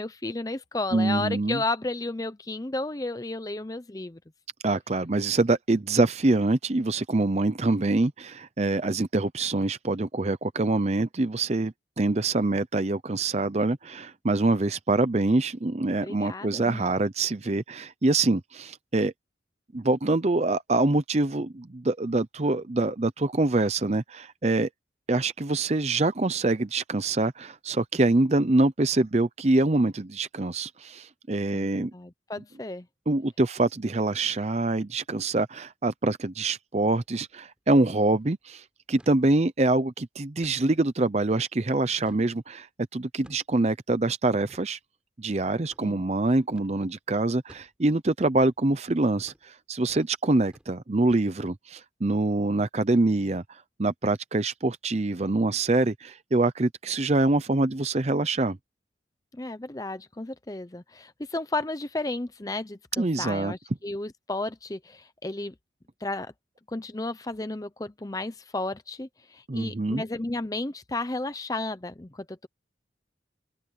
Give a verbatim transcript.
meu filho na escola, é a hora que eu Uhum. abro ali o meu Kindle e eu e eu leio meus livros. Ah, claro, mas isso é da é desafiante e você como mãe também, eh, as interrupções podem ocorrer a qualquer momento e você tendo essa meta aí alcançada, olha, mais uma vez parabéns, hum, é uma coisa Obrigada. rara de se ver. E assim, eh, voltando a ao motivo da da tua da da tua conversa, né, eh, eu acho que você já consegue descansar, só que ainda não percebeu que é um momento de descanso. Eh Verdade, pode ser. O o teu fato de relaxar e descansar, a prática de esportes, é um hobby, que também é algo que te desliga do trabalho. Eu acho que relaxar mesmo é tudo que desconecta das tarefas diárias, como mãe, como dona de casa, e no teu trabalho como freelancer. Se você desconecta no livro, no na academia, na prática esportiva, numa série, eu acredito que isso já é uma forma de você relaxar. É verdade, com certeza. E são formas diferentes, né, de descansar. Eu acho Exato. que o esporte, ele tra continua fazendo o meu corpo mais forte, e Uhum. mas a minha mente tá relaxada enquanto eu tô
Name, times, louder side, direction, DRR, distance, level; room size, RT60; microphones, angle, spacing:
voice 1, 0.0-4.2 16.0-16.8 31.5-32.9 45.8-46.0 59.3-65.5 66.0-66.3 66.7-72.5, left 2 dB, 20° left, 0.6 m, -33 dB
voice 2, 0.9-1.6 4.6-19.1 19.7-24.7 25.1-31.9 33.1-42.7 42.9-44.8 45.2-58.6 63.0-63.5 69.5-70.0, right 2 dB, 35° right, 0.6 m, -25 dB
sound 1, 37.0-37.3 37.6-37.7 38.0-38.3 39.0-39.2 39.7-39.8 40.4-40.6 41.1-41.2 41.8-42.3 43.2-43.6 44.5-44.7 45.7-45.8 46.6-46.8 47.5-47.7 48.4-48.6 49.2-49.4 49.9-50.2 50.5-50.7 51.1-51.6, equal, 5° right, 7.4 m, -55 dB
open air
head